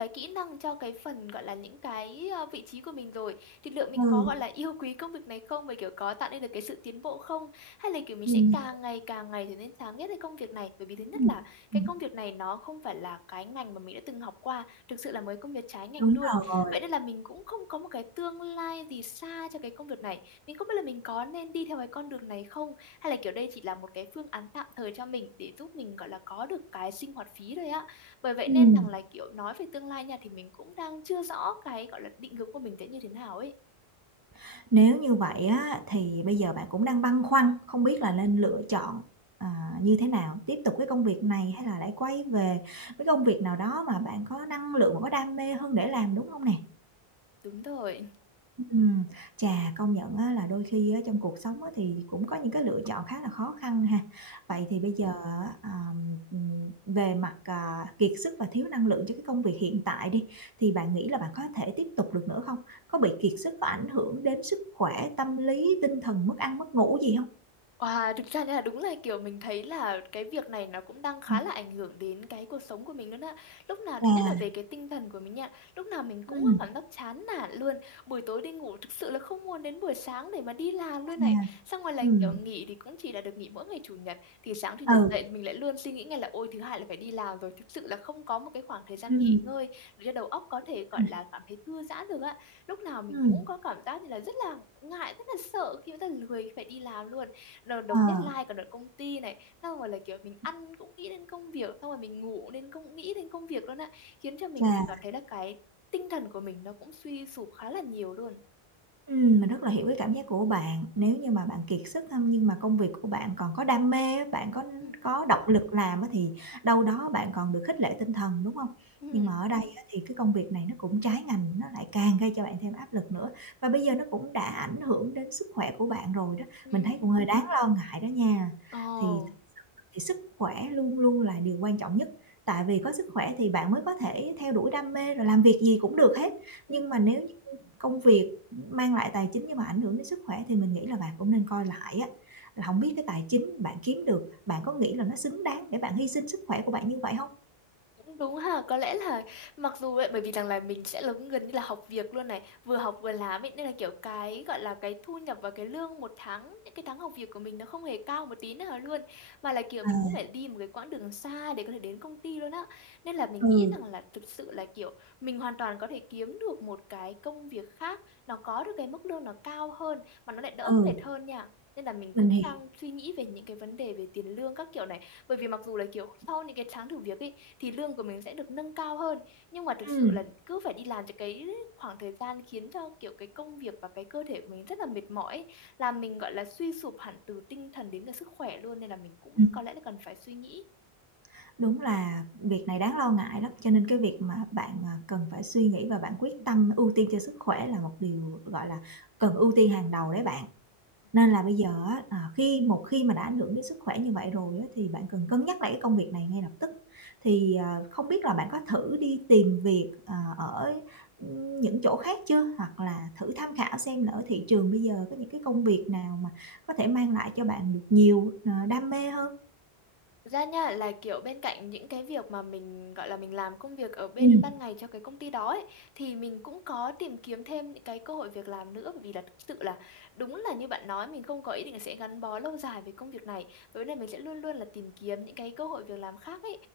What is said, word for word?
cái kỹ năng cho cái phần, gọi là, những cái, ơ, vị trí của mình rồi, thì liệu mình có, Ừm. gọi là, yêu quý công việc này không? Và, kiểu, có tạo nên được cái sự tiến bộ không? Hay là, kiểu, mình sẽ Ừm. càng ngày càng ngày trở nên chán ghét cái công việc này? Bởi vì thứ nhất Ừm, là cái ừm. công việc này nó không phải là cái ngành mà mình đã từng học qua, thực sự là một cái công việc trái ngành Đúng luôn. rồi. Vậy nên là mình cũng không có một cái tương lai gì xa cho cái công việc này. Mình không biết là mình có nên đi theo cái con đường này không? Hay là, kiểu, đây chỉ là một cái phương án tạm thời cho mình để giúp mình, gọi là, có được cái sinh hoạt phí thôi á. Bởi vậy nên rằng Ừm. là, kiểu, nói về tương lai nha, thì mình cũng đang chưa rõ cái, gọi là, định hướng của mình sẽ như thế nào ấy. Nếu như vậy á, thì bây giờ bạn cũng đang băn khoăn, không biết là nên lựa chọn, à, như thế nào, tiếp tục cái công việc này hay là lại quay về cái công việc nào đó mà bạn có năng lượng và có đam mê hơn để làm, đúng hông nè? Đúng rồi. Ừm, chà, công nhận á là đôi khi á trong cuộc sống á thì cũng có những cái lựa chọn khá là khó khăn ha. Vậy thì bây giờ á, ờm, ừm, về mặt, à, kiệt sức và thiếu năng lượng cho cái công việc hiện tại đi, thì bạn nghĩ là bạn có thể tiếp tục được nữa không? Có bị kiệt sức, có ảnh hưởng đến sức khỏe, tâm lý, tinh thần, mất ăn mất ngủ gì hông? Wow, thực ra nha, đúng là, kiểu, mình thấy là cái việc này nó cũng đang khá là Ừm. ảnh hưởng đến cái cuộc sống của mình luôn á. Lúc nào thứ nhất là về Chà. cái tinh thần của mình nha, lúc nào mình cũng có Ừm. cảm giác chán nản luôn. Buổi tối đi ngủ thực sự là không muốn đến buổi sáng để mà đi làm luôn này. À, Xong rồi là, kiểu, ừm. nghỉ thì cũng chỉ là được nghỉ mỗi ngày Chủ nhật, thì sáng Chủ nhật Ừ. dậy mình lại luôn suy nghĩ ngay là "Ôi, thứ Hai là phải đi làm rồi." Thực sự là không có một cái khoảng thời gian nghỉ Ừm. ngơi để cho đầu óc có thể, gọi Ừm. là, cảm thấy thư giãn được á. Lúc nào mình cũng Ừm. có cảm giác như là rất là ngại, rất là sợ khi mà rất là lười phải đi làm luôn. Đợt đợt Ờ. deadline còn ở công ty này, xong rồi là, kiểu, mình ăn cũng nghĩ đến công việc, xong rồi mình ngủ nên cũng nghĩ đến công việc luôn á, khiến cho mình Chà. cảm thấy là cái tinh thần của mình nó cũng suy sụp khá là nhiều luôn. Ừm, mình rất là hiểu cái cảm giác của bạn. Nếu như mà bạn kiệt sức hông, nhưng mà công việc của bạn còn có đam mê á, bạn có Ừm. có động lực làm á, thì đâu đó bạn còn được khích lệ tinh thần, đúng hông? Nhưng mà Ừm. ở đây á, thì cái công việc này nó cũng trái ngành, nó lại càng gây cho bạn thêm áp lực nữa. Và bây giờ nó cũng đã ảnh hưởng đến sức khỏe của bạn rồi đó, mình thấy cũng Ừm. hơi đáng lo ngại đó nha. Thì Ờ. thực sự thì sức khỏe luôn luôn là điều quan trọng nhất, tại vì có sức khỏe thì bạn mới có thể theo đuổi đam mê, rồi làm việc gì cũng được hết. Nhưng mà Ừm. nếu như công việc mang lại tài chính nhưng mà ảnh hưởng đến sức khỏe thì mình nghĩ là bạn cũng nên coi lại á, là hổng biết cái tài chính bạn kiếm được, bạn có nghĩ là nó xứng đáng để bạn hy sinh sức khỏe của bạn như vậy hông? Cũng đúng ha. Có lẽ là mặc dù ấy bởi vì rằng là mình sẽ giống gần như là học việc luôn này, vừa học vừa làm ấy, nên là, kiểu, cái, gọi là, cái thu nhập và cái lương một tháng, những cái tháng học việc của mình nó không hề cao một tí nào luôn, mà là, kiểu, mình cũng À. phải đi một cái quãng đường xa để có thể đến công ty luôn á. Nên là mình nghĩ Ừ. rằng là thực sự là, kiểu, mình hoàn toàn có thể kiếm được một cái công việc khác, nó có được cái mức lương nó cao hơn mà nó lại đỡ mệt Ừ. hơn nha. Nên là mình Mình cũng hiểu. đang suy nghĩ về những cái vấn đề về tiền lương các kiểu này. Bởi vì mặc dù là, kiểu, sau những cái tháng thử việc ấy, thì lương của mình sẽ được nâng cao hơn, nhưng mà thực sự Ừm. là cứ phải đi làm cho cái khoảng thời gian khiến cho, kiểu, cái công việc và cái cơ thể của mình rất là mệt mỏi ấy, làm mình, gọi là, suy sụp hẳn từ tinh thần đến cả sức khỏe luôn, nên là mình cũng Ừm. có lẽ là cần phải suy nghĩ. Đúng là việc này đáng lo ngại lắm, cho nên cái việc mà bạn, à, cần phải suy nghĩ và bạn quyết tâm ưu tiên cho sức khỏe là một điều, gọi là, cần ưu tiên hàng đầu đấy bạn. Nên là bây giờ á, à, khi một khi mà đã ảnh hưởng đến sức khỏe như vậy rồi á, thì bạn cần cân nhắc lại cái công việc này ngay lập tức. Thì, ờ, không biết là bạn có thử đi tìm việc, ờ, ở, ưm, những chỗ khác chưa? Hoặc là thử tham khảo xem là ở thị trường bây giờ có những cái công việc nào mà có thể mang lại cho bạn được nhiều, ờ, đam mê hơn? Thật ra nha, là, kiểu, bên cạnh những cái việc mà mình, gọi là, mình làm công việc ở bên Ừm. ban ngày cho cái công ty đó ấy, thì mình cũng có tìm kiếm thêm những cái cơ hội việc làm nữa. Bởi vì là thực sự là đúng là như bạn nói, mình không có ý định là sẽ gắn bó lâu dài với công việc này, bởi vậy nên mình sẽ luôn luôn là tìm kiếm những cái cơ hội việc làm khác ấy.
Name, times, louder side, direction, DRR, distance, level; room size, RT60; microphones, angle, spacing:
voice 1, 0.0-11.4 11.9-16.3 16.7-33.5 47.4-48.1 54.5-54.7 67.8-105.6 105.9-108.4 114.8-114.9 119.0-119.4 126.7-127.2 128.7-129.3 136.7-136.9 148.1-168.0 168.3-171.5 171.8-172.2 172.4-190.6 220.3-229.2 229.5-236.7, left 7 dB, 90° left, 12 dB, 1.0 m, -37 dB
voice 2, 4.0-4.3 8.3-8.6 11.1-11.3 11.7-11.9 16.0-16.8 28.5-28.9 34.4-39.0 39.4-46.6 48.7-67.3 71.3-71.4 74.0-74.4 76.3-76.6 81.2-81.5 82.0-82.4 84.9-85.1 89.1-89.4 91.0-91.1 93.1-93.4 97.9-98.3 104.6-104.9 109.1-118.7 119.1-129.2 129.9-130.1 130.4-132.1 132.5-138.3 138.5-144.2 144.5-147.3 159.8-160.2 163.4-163.8 170.6-170.9 172.2-172.4 179.9-180.2 189.4-189.5 191.3-200.5 201.1-206.7 206.9-219.3 224.2-224.4, right 2 dB, 25° right, 9 dB, 0.5 m, -27 dB
11.5 x 4.1 x 4.3 m, 0.41 s
omnidirectional pair, 1.0 m